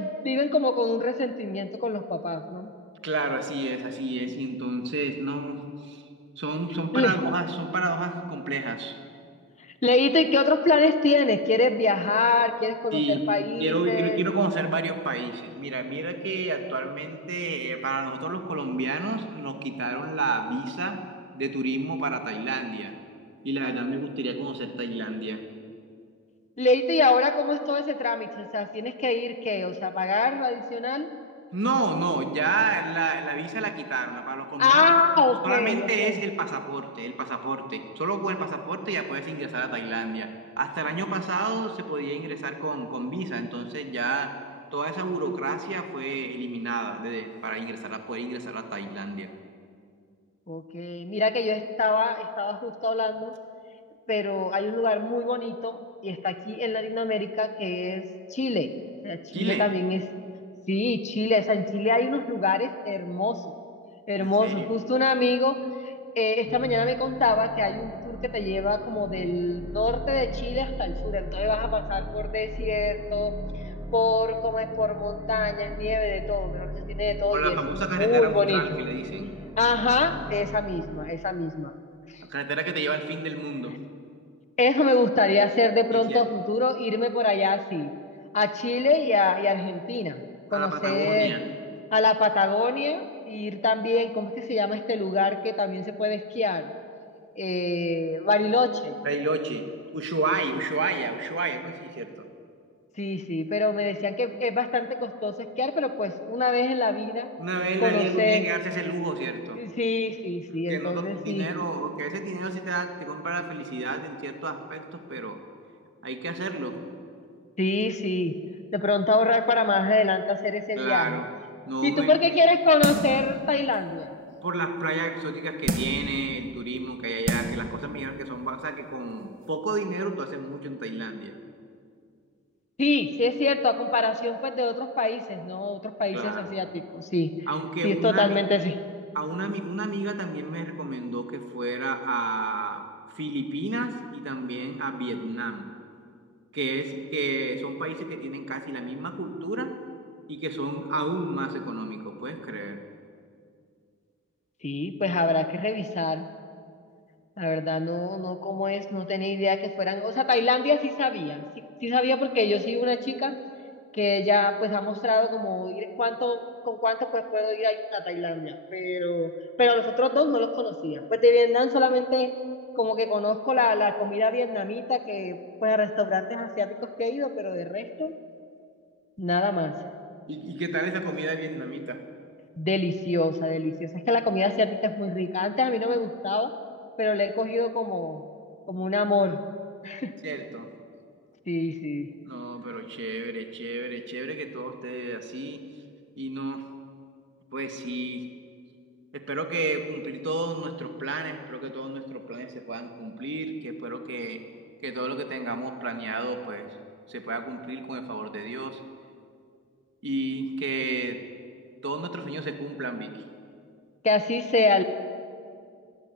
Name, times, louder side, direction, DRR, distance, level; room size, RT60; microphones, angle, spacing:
voice 1, 0.0-2.7 6.9-7.1 9.8-14.2 23.6-24.0 26.6-31.1 34.6-36.2 50.5-53.3 54.1-58.0 58.3-58.7 59.0-60.0 60.7-63.4 64.1-65.6 66.2-73.3 73.9-77.6 78.0-78.6 79.6-81.7 84.6-87.9 88.3-90.2 90.5-91.3 91.9-96.7 97.4-98.9 103.0-107.3 107.8-108.4 109.5-111.5 117.6-118.3 118.7-121.2 121.8-124.1 132.8-137.3 137.8-138.7 154.6-156.2 157.4-161.4 161.8-163.3 163.9-169.3 169.6-172.3 172.8-178.1 179.2-179.7 182.6-186.5 187.0-188.2 188.7-189.4 189.8-190.1 191.5-192.1 214.0-214.8, left 3 dB, 35° left, 10 dB, 1.2 m, -25 dB
voice 2, 3.0-6.0 6.4-9.0 12.9-13.3 13.6-21.0 21.3-22.9 23.4-25.4 31.5-34.9 35.2-40.3 40.6-44.4 44.7-49.3 59.3-59.7 64.2-64.7 77.3-79.4 82.2-83.8 85.9-86.2 90.5-91.4 99.0-99.7 99.9-102.3 107.4-109.6 110.5-115.4 116.0-116.8 120.8-121.3 121.7-122.2 124.4-131.3 136.1-136.5 137.5-138.4 139.1-142.9 143.2-145.7 146.5-149.7 150.3-152.8 180.3-182.0 190.2-190.7 192.2-195.6 196.2-196.7 197.5-198.3 199.1-204.4 204.8-206.7 207.1-208.8 210.0-211.2 211.8-213.1, right 3 dB, 60° right, 7 dB, 2.1 m, -30 dB
sound 1, 66.5-81.1, equal, 15° right, 1.1 m, -37 dB
sound 2, 122.8-123.3 123.7-123.8 125.6-126.1 126.8-126.9 127.2-127.7 128.0-128.1, right 1 dB, 45° right, 2.3 m, -28 dB
24.0 x 20.5 x 9.7 m, 2.2 s
head